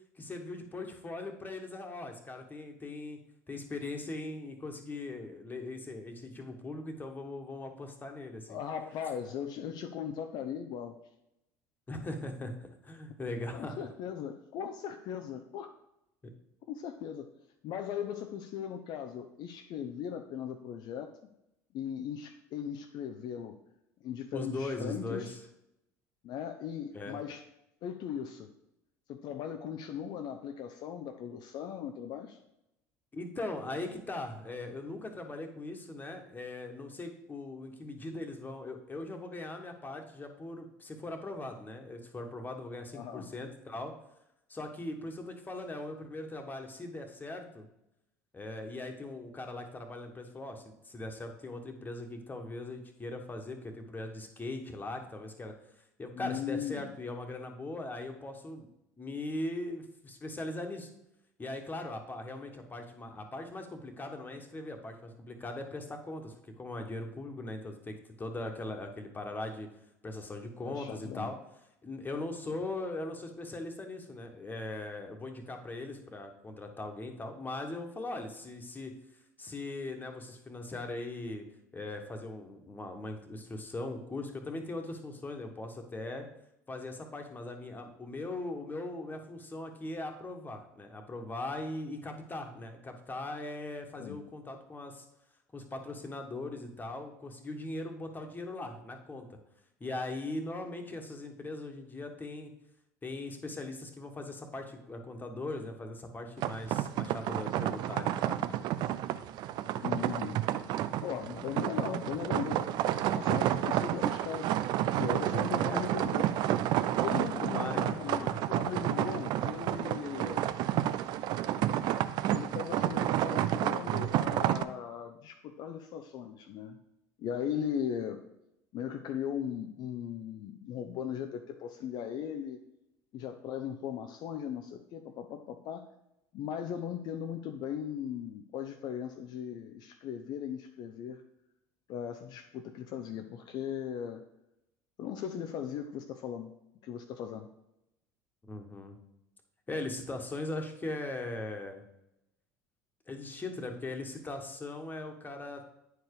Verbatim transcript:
que serviu de portfólio para eles. Ó, esse cara tem, tem, tem experiência em, em conseguir esse incentivo público, então vamos, vamos apostar nele. Assim. Ah, rapaz, eu, eu te contrataria igual. Legal. Com certeza, com certeza. Com certeza. Mas aí você precisa, no caso, escrever apenas o projeto e, e escrevê-lo em diferentes Os dois, frentes, os dois. Né? E, é. Mas, feito isso, seu trabalho continua na aplicação da produção e tudo mais? Então, aí que tá. É, eu nunca trabalhei com isso, né? É, não sei o, em que medida eles vão. Eu, eu já vou ganhar a minha parte já por se for aprovado, né? Se for aprovado, eu vou ganhar cinco por cento e tal. Só que, por isso eu tô te falando, é o meu primeiro trabalho, se der certo. É, e aí tem um cara lá que trabalha na empresa e falou: ó, se, se der certo, tem outra empresa aqui que talvez a gente queira fazer, porque tem um projeto de skate lá, que talvez queira. Eu, cara, se der certo e é uma grana boa, aí eu posso me especializar nisso. E aí, claro, a, realmente a parte, a parte mais complicada não é escrever, a parte mais complicada é prestar contas, porque como é dinheiro público, né, então tu tem que ter toda aquela, aquele parará de prestação de contas e tal. Eu não sou, eu não sou especialista nisso, né? É, eu vou indicar para eles para contratar alguém e tal, mas eu vou falar, olha, se, se, se né, vocês financiarem aí, é, fazer um, uma, uma instrução, um curso, que eu também tenho outras funções, né? Eu posso até fazer essa parte, mas a minha, a, o meu, o meu, minha função aqui é aprovar, né? Aprovar e, e captar, né? Captar é fazer o contato com, as, com os patrocinadores e tal, conseguir o dinheiro, botar o dinheiro lá, na conta. E aí, normalmente, essas empresas hoje em dia têm tem especialistas que vão fazer essa parte, contadores, né? Fazer essa parte mais, mais chata da tributária. Pô, foi legal, foi legal. Disputar licitações, né? E aí ele meio que criou um, um, um robô no G P T para auxiliar ele, e já traz informações, já não sei o quê, papapá, papapá, mas eu não entendo muito bem qual a diferença de escrever e escrever para essa disputa que ele fazia, porque eu não sei se ele fazia o que você está falando, o que você está fazendo. Uhum. É, licitações acho que é, é distinto, né? Porque a licitação é o cara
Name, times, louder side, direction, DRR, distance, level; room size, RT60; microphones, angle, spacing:
voice 1, 0.2-3.2 3.5-8.6 11.9-13.9 16.2-16.3 24.3-25.4 26.9-27.2 33.1-43.9 44.5-47.6 48.3-55.5 56.0-58.7 59.0-60.9 61.4-69.7 70.0-71.3 71.8-78.9 79.4-81.4 81.7-86.3 86.7-95.0 95.5-99.4 99.8-102.5 103.0-108.4 115.6-116.1 117.4-118.4 148.4-149.0 149.7-151.8 153.1-155.6, left 2 dB, 20° left, 4 dB, 1.7 m, -40 dB
voice 2, 8.5-11.0 13.5-15.7 16.7-17.3 17.6-21.3 21.7-23.6 24.0-25.3 26.2-27.4 27.8-28.5 29.1-32.4 42.9-43.3 56.2-56.9 70.6-71.3 94.0-94.2 109.8-110.4 111.0-112.7 113.2-114.5 115.0-116.3 117.0-120.5 122.3-126.8 127.2-128.2 128.7-132.6 133.1-135.8 136.3-141.2 141.9-144.2 145.0-146.5 146.8-147.5, left 8 dB, 55° left, 5 dB, 0.6 m, -38 dB
sound 1, 106.4-124.6, right 12 dB, 55° right, 0.5 m, -30 dB
9.1 x 4.7 x 4.9 m, 0.85 s
hypercardioid pair, 70°, 9 cm